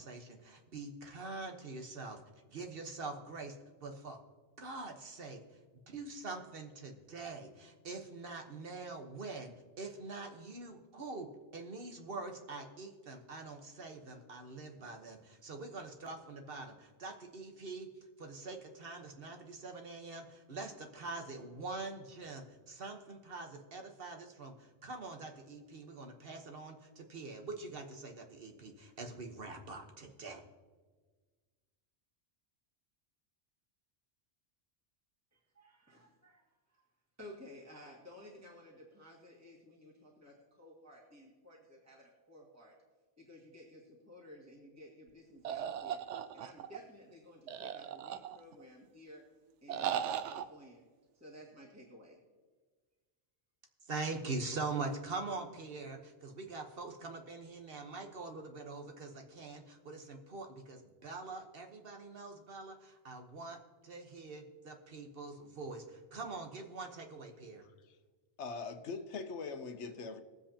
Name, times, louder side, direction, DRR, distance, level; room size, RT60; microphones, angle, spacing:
voice 1, 0.0-2.2 2.5-3.6 3.8-4.2 4.6-5.4 5.9-17.9 18.2-30.4 53.9-63.6 63.8-67.6, right 3 dB, 55° right, 4 dB, 1.3 m, -44 dB
voice 2, 35.3-36.9 37.2-42.7 43.2-46.0 46.3-49.2 49.6-50.8 51.1-52.2, left 1 dB, 15° right, -4 dB, 2.1 m, -55 dB
sound 1, 45.4-46.8 47.5-48.6 49.7-50.4, right 9 dB, 85° right, 0.9 m, -37 dB
voice 3, 68.4-70.2, left 4 dB, 75° left, 8 dB, 1.2 m, -42 dB
22.5 x 7.8 x 2.9 m, 1.4 s
omnidirectional pair, 1.2 m